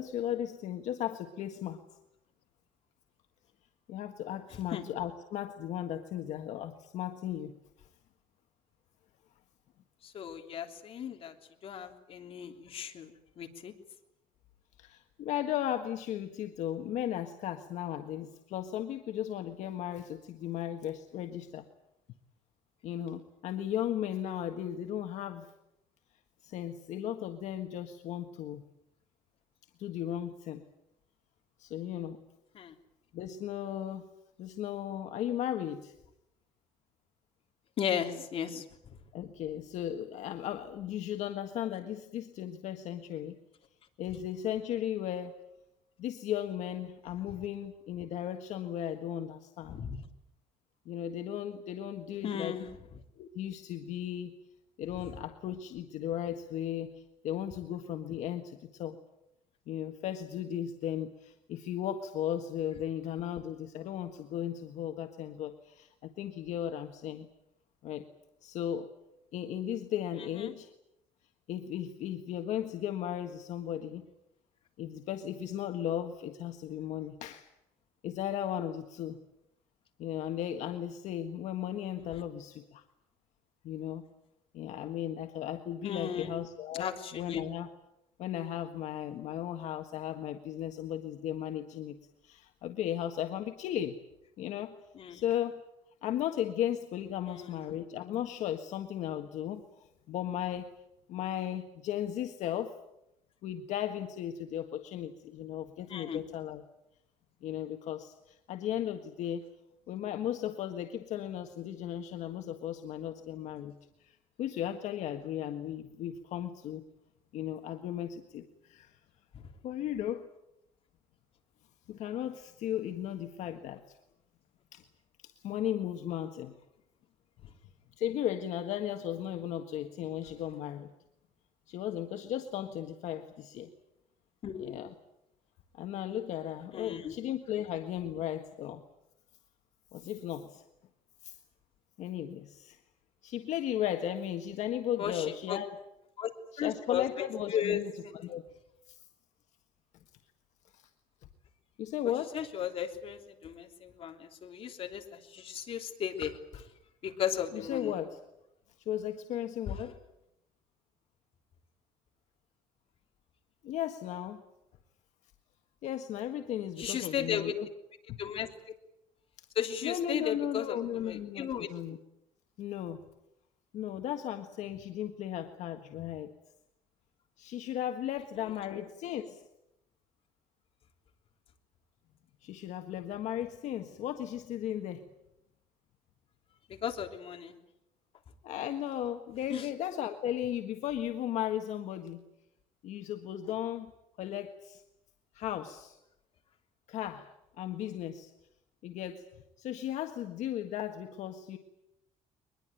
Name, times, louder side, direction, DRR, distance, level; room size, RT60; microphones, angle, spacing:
voice 1, 0.0-1.8 3.9-7.5 7.8-7.9 14.8-21.7 22.8-25.5 26.4-28.6 29.8-30.6 31.6-32.2 33.1-34.1 34.4-35.9 39.1-43.3 44.0-45.4 46.0-49.8 50.8-52.6 53.2-54.4 54.8-59.0 59.7-67.3 67.8-68.0 68.4-68.9 69.3-70.7 71.5-74.0 74.8-77.5 78.0-79.2 80.0-82.8 83.6-84.0 84.5-87.7 88.2-92.0 92.2-94.0 94.4-94.8 95.1-95.6 96.0-99.6 100.1-100.7 101.1-102.7 103.4-106.6 107.4-109.4 109.9-113.8 114.0-116.8 117.3-119.0 119.6-120.3 121.9-123.8 124.7-124.8 125.2-126.6 128.0-130.9 131.7-133.7 134.6-134.9 135.7-138.8 139.9-140.6 141.2-141.4 142.0-142.8 143.2-145.8 146.5-148.5 148.9-149.0 150.7-150.8 151.8-152.4 157.5-158.2 158.8-159.9 163.6-164.4 165.8-167.7 168.1-168.2 169.4-169.5 169.8-172.0 172.6-173.0 173.7-176.3 177.4-179.4 182.4-185.1 188.4-192.2 192.8-193.9 194.2-194.8 195.3-196.0 196.9-197.3 197.6-198.3 198.8-199.2 199.6-201.6, left 11 dB, 70° left, 5 dB, 1.6 m, -36 dB
voice 2, 10.0-11.3 11.6-13.7 32.5-32.8 37.8-39.0 49.7-50.0 52.2-52.7 70.3-70.5 85.8-86.4 86.7-87.4 94.9-95.2 97.1-97.7 105.9-106.2 119.3-119.4 134.4-134.7 136.7-137.2 145.0-145.6 146.2-146.3 146.6-148.3 152.0-156.6 157.0-157.9 159.9-160.0 166.8-167.5 168.2-168.5 169.5-171.7 178.7-178.8 186.7-187.6 189.5-189.6, left 9 dB, 45° left, 4 dB, 3.3 m, -36 dB
23.0 x 21.5 x 9.2 m, 0.84 s
cardioid pair, 140°, 13 cm